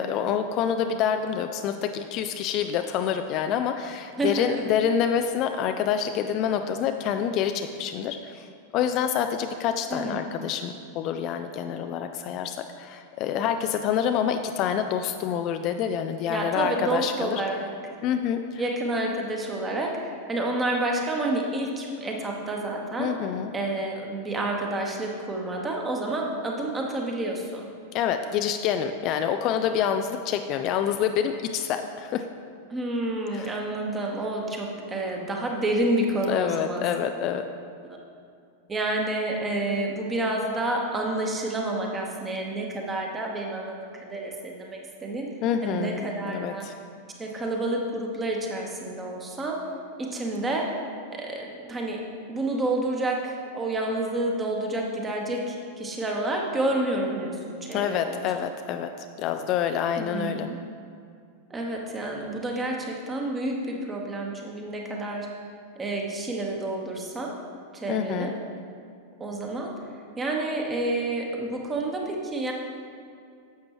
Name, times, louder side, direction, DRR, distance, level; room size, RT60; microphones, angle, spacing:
voice 1, 0.0-8.5 8.7-17.4 18.0-18.6 23.0-23.5 27.9-32.3 33.3-33.6 36.3-37.5 45.4-46.7 57.7-60.5 67.9-68.3, left 8 dB, 40° left, 7 dB, 0.4 m, -27 dB
voice 2, 4.2-4.7 9.9-10.1 16.3-17.7 18.6-23.1 23.5-27.7 32.7-36.8 38.7-45.3 45.6-46.7 47.2-49.6 50.0-50.7 51.1-52.0 52.3-58.4 60.0-60.5 61.5-65.3 65.7-67.3 67.7-68.4 69.2-69.7 70.2-72.5, right 2 dB, 15° right, 0 dB, 1.3 m, -29 dB
11.0 x 7.3 x 3.1 m, 2.3 s
figure-of-eight pair, 90°, 0 cm